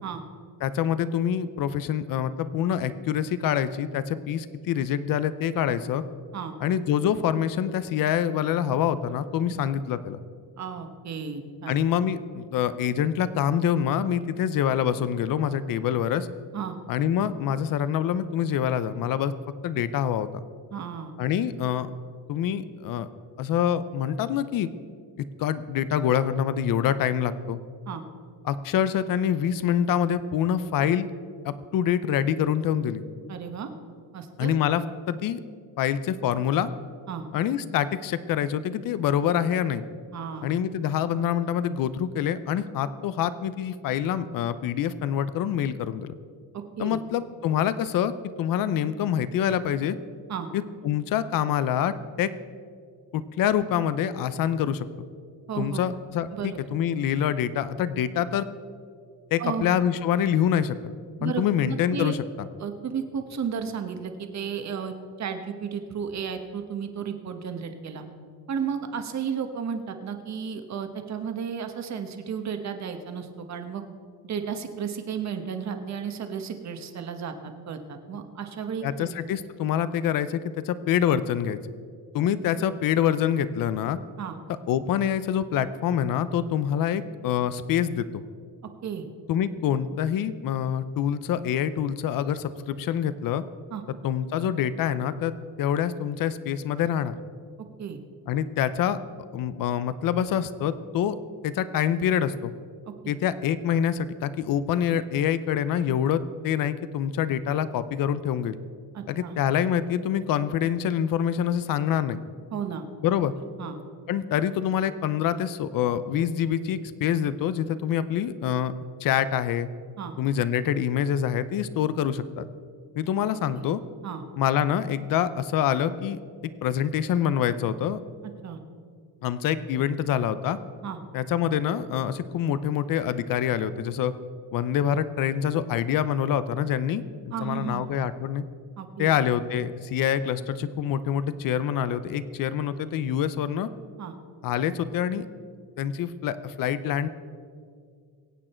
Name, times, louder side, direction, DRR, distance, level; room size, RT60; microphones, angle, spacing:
voice 1, 0.6-6.0 6.6-10.2 11.7-16.3 16.9-19.3 19.6-20.3 21.2-21.9 22.3-23.1 23.4-24.7 25.4-27.6 28.4-31.1 31.4-33.0 34.4-35.4 35.8-36.7 37.3-39.8 40.4-46.1 46.8-50.0 50.5-52.3 53.1-54.9 55.6-58.5 59.3-60.8 61.2-62.2 78.8-81.6 82.1-84.0 84.7-88.2 89.3-93.4 94.0-97.1 98.3-99.0 99.3-101.2 101.4-102.5 103.1-108.6 109.1-112.2 113.0-113.3 114.1-118.7 119.0-119.7 120.2-122.5 123.0-123.8 124.4-126.2 126.6-128.0 129.2-130.6 131.1-134.1 134.5-137.0 137.4-138.4 139.0-143.7 144.4-145.3 145.8-147.1, left 9 dB, 65° left, 14 dB, 0.7 m, -26 dB
voice 2, 10.6-11.8 16.5-16.8 20.7-21.1 27.9-28.0 33.3-33.7 34.1-34.5 37.1-37.2 40.1-40.5 46.5-47.0 50.3-50.5 55.5-55.8 56.3-56.6 59.4-59.7 61.2-62.2 62.6-68.1 68.5-73.8 74.2-79.1 84.2-84.4 88.8-89.0 93.7-93.8 97.8-98.0 103.0-103.1 108.9-109.4 112.5-112.9 113.6-113.8 120.0-120.1 123.5-123.6 124.0-124.2 128.4-128.6 130.8-131.0 137.3-137.9 138.8-139.1 144.0-144.1, right 7 dB, 45° right, 6 dB, 1.4 m, -33 dB
23.0 x 8.8 x 4.5 m, 2.1 s
cardioid pair, 140°, 37 cm